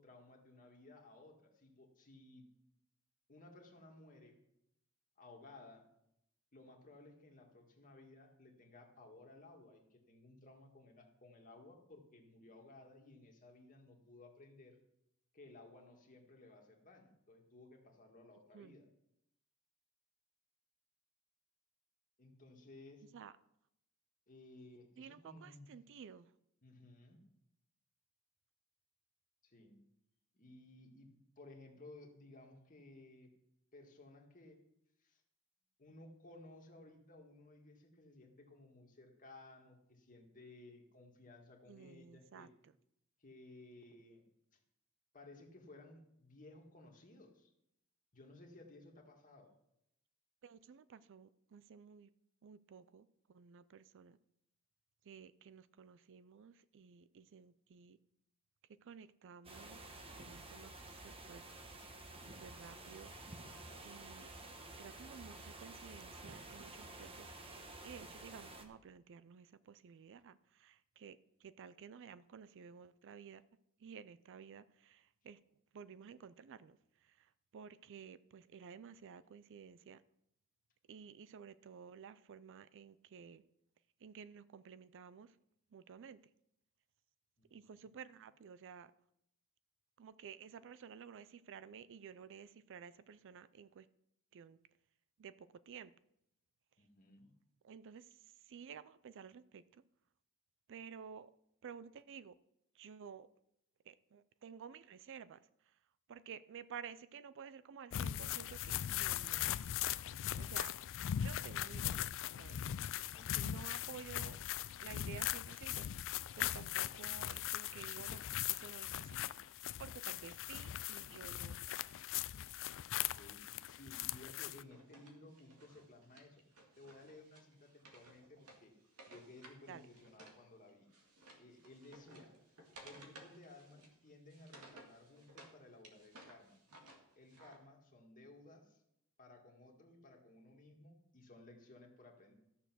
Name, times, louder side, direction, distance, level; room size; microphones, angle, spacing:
voice 1, 0.0-2.5 3.3-4.4 5.2-5.9 6.5-14.8 15.3-18.9 22.2-23.1 24.3-25.7 26.6-27.2 29.4-29.8 30.3-33.3 33.7-34.6 35.0-35.2 35.8-42.5 43.2-44.3 45.1-47.5 48.1-49.5 87.4-87.8 96.8-97.3 113.1-113.6 122.9-126.4 126.8-128.8 129.1-130.9 131.3-132.4 132.8-136.6 137.2-138.8 139.2-142.3, left 2 dB, 35° left, 1.9 m, -58 dB
voice 2, 25.0-26.3 41.7-42.5 50.4-52.1 52.4-54.2 55.1-58.0 58.8-61.4 62.4-63.1 63.8-64.3 64.8-73.4 73.8-75.4 75.7-80.0 80.9-83.4 84.0-85.3 85.7-86.2 87.5-88.9 90.0-93.9 94.3-94.6 95.2-95.9 97.6-98.1 98.5-99.8 100.7-101.3 101.6-102.4 102.8-103.3 103.9-105.4 106.1-109.5 110.4-110.7 111.2-112.6 113.4-114.4 114.8-118.2 118.5-119.2 119.8-121.7 129.7-129.8, right 7 dB, 55° right, 0.4 m, -53 dB
sound 1, 59.4-68.6, right 2 dB, 25° right, 1.1 m, -51 dB
sound 2, 107.9-124.6, left 12 dB, 60° left, 0.4 m, -40 dB
Wood, 124.4-130.4 130.7-135.5 135.8-137.6, right 1 dB, 90° right, 2.2 m, -59 dB
13.5 x 6.8 x 6.1 m
head